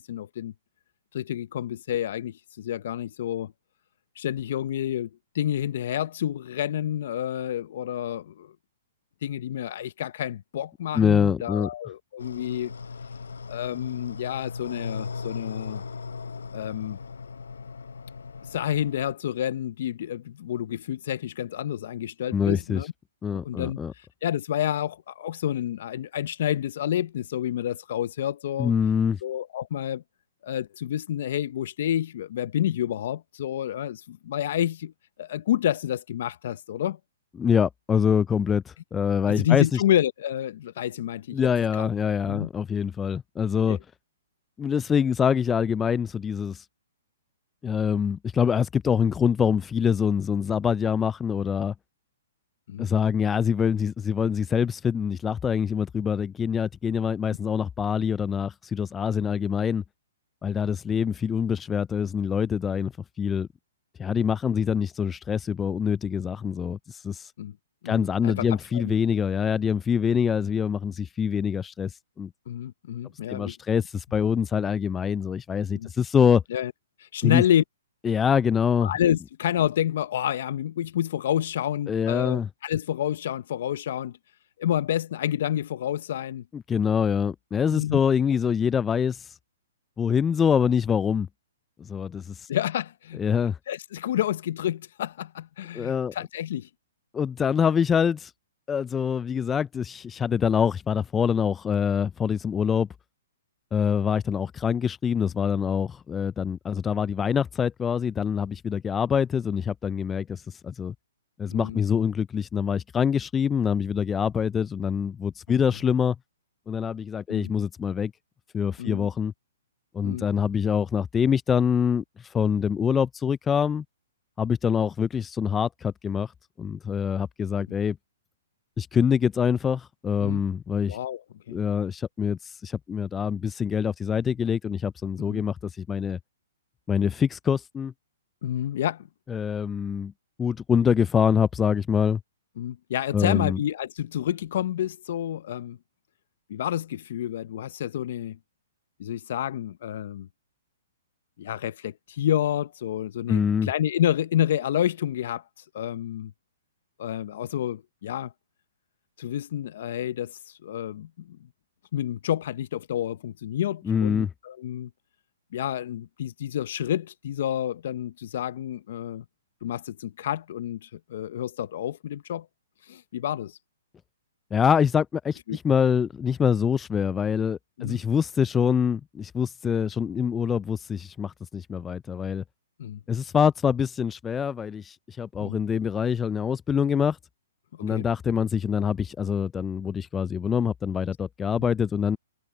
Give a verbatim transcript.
bisschen auf den Trichter gekommen bist, hey, eigentlich ist es ja gar nicht so ständig irgendwie Dinge hinterher zu rennen, äh, oder Dinge, die mir eigentlich gar keinen Bock machen, Ja, da ja. irgendwie, ähm, ja, so 'ne so 'ne, ähm Sache hinterher zu rennen, die die äh, wo du gefühlstechnisch ganz anders eingestellt bist, ne? Richtig. Ja, Und ja, dann ja. ja, das war ja auch auch so 'nen ein einschneidendes Erlebnis, so wie man das raushört, so Mhm. so auch mal, äh, zu wissen: „Hey, wo stehe ich? W wer bin ich überhaupt?“ So, ja, es war ja eigentlich, äh, gut, dass du das gemacht hast, oder? Ja, also komplett, äh, weil Also ich diese weiß nicht Dschungel äh, Reise meinte ich Ja, jetzt grad. ja, ja, ja, Mhm. auf jeden Fall. Also, Okay. deswegen sage ich ja allgemein so dieses ähm, ich glaube, es gibt auch 'n Grund, warum viele so 'n so 'n Sabbatjahr machen oder Mhm. sagen, ja, sie wollen si sie wollen sich selbst finden. Ich lache da eigentlich immer drüber. Die gehen ja die gehen ja mei meistens auch nach Bali oder nach Südostasien allgemein, weil da das Leben viel unbeschwerter ist und die Leute da einfach viel ja, die machen sich dann nicht so 'n Stress über unnötige Sachen so. Das ist Mhm, ganz mhm. anders. Einfach Die haben viel abschalten. weniger ja, ja, die haben viel weniger als wir und machen sich viel weniger Stress. Und Mhm, ich mhm. glaube, das Ja, Thema gut. Stress ist bei uns halt allgemein so. Ich weiß nicht, Mhm. das ist so Ja, ja. Schnellleb ja, genau. alles keiner denkt mal: „Oh ja, m ich muss vorausschauen, äh, Ja. alles vorausschauend, vorausschauend, immer am besten ein Gedanke voraus sein.“ Genau, ja. Ja, es ist Mhm. so irgendwie so, jeder weiß, wohin so, aber nicht warum. So, das ist Ja, ja. das ist gut ausgedrückt. Ja. Tatsächlich. Und dann habe ich halt also, wie gesagt, ich ich hatte dann auch ich war davor dann auch, äh vor diesem Urlaub, äh, war ich dann auch krankgeschrieben. Das war dann auch, äh, dann also, da war die Weihnachtszeit quasi, dann habe ich wieder gearbeitet und ich habe dann gemerkt, dass es also, es macht Mhm. mich so unglücklich und dann war ich krankgeschrieben, dann habe ich wieder gearbeitet und dann wurd's wieder Mhm. schlimmer. Und dann habe ich gesagt: „Ey, ich muss jetzt mal weg für vier Mhm. Wochen.“ Und Mhm. dann habe ich auch, nachdem ich dann von dem Urlaub zurückkam, habe ich dann auch wirklich so 'n Hardcut gemacht und, äh, habe gesagt: „Ey, ich kündige jetzt einfach“, Mhm. ähm, weil ich Wow, okay. ja, ich habe mir jetzt ich habe mir da 'n bisschen Geld auf die Seite gelegt und ich habe es dann so Mhm. gemacht, dass ich meine meine Fixkosten Mhm, ja. ähm, gut runtergefahren habe, sage ich mal. Mhm. Ja, erzähl mal, Ähm wie als du zurückgekommen bist so, ähm, wie war das Gefühl? Weil du hast ja so 'ne wie soll ich sagen, ähm ja, reflektiert, so so 'ne Mhm. kleine innere innere Erleuchtung gehabt, ähm, ähm, auch so, ja, zu wissen, ey, das, ähm, mit 'm Job hat nicht auf Dauer funktioniert und, Mhm. ähm, ja, n dies dieser Schritt, dieser dann zu sagen, äh, du machst jetzt 'n Cut und, äh, hörst dort auf mit dem Job. Wie war das? Ja, ich sage mal echt Gefühl? nicht mal nicht mal so schwer, weil also, Mhm. ich wusste schon ich wusste schon im Urlaub wusste ich, ich mache das nicht mehr weiter, weil Mhm. es ist war zwar bisschen schwer, weil ich ich habe auch Mhm. in dem Bereich halt 'ne Ausbildung gemacht und dann Okay. dachte man sich und dann habe ich also, dann wurde ich quasi übernommen, habe dann weiter dort gearbeitet und dann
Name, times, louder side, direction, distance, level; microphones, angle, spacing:
voice 1, 0.1-0.5 1.1-3.5 4.2-5.1 5.3-8.5 9.2-12.7 13.5-15.8 16.5-17.0 18.5-22.9 23.4-23.8 24.2-28.7 29.2-30.0 30.4-34.9 35.2-37.0 39.3-41.4 41.8-41.9 42.3-42.5 43.7-43.8 52.7-52.9 67.4-67.5 67.8-68.5 68.7-68.9 72.5-73.5 75.7-75.9 76.5-76.7 77.0-77.6 78.8-84.1 84.6-86.4 87.7-88.0 92.5-93.2 93.7-96.7 111.5-111.8 115.5-115.6 117.3-117.5 118.8-119.1 120.0-120.3 130.2-130.4 130.9-131.6 135.3-135.4 138.4-139.1 142.6-145.8 146.5-148.4 149.0-150.3 151.4-155.4 155.7-156.3 157.0-158.3 159.2-161.4 161.9-164.9 165.5-169.2 169.6-172.5 172.9-173.6 175.5-175.6 177.8-178.0 182.8-183.0 185.4-185.6 187.8-188.0 191.6-191.7, left 11 dB, 60° left, 0.8 m, -29 dB
voice 2, 10.9-11.7 22.3-22.8 23.2-23.9 28.6-29.2 37.4-39.8 41.3-43.8 44.6-46.6 47.6-51.7 52.8-59.8 60.4-62.9 63.2-63.5 64.0-66.8 67.0-67.2 67.9-71.9 72.2-72.3 73.3-76.4 77.2-77.4 78.0-78.9 81.9-82.5 86.5-89.2 90.0-91.3 91.8-92.4 93.2-93.5 95.7-96.1 97.1-98.3 98.7-102.9 103.7-110.9 111.4-116.2 116.7-118.1 118.5-119.3 119.9-122.0 122.3-123.8 124.4-126.3 126.6-128.0 128.8-131.0 131.5-136.2 136.9-137.9 139.3-140.1 140.4-142.2 143.1-143.6 153.3-153.7 163.8-164.3 174.5-182.4 183.1-187.2 187.8-192.2, left 7 dB, 15° left, 0.3 m, -25 dB
sound 1, 12.2-19.1, left 5 dB, 90° left, 0.6 m, -38 dB
hypercardioid pair, 140°, 0 cm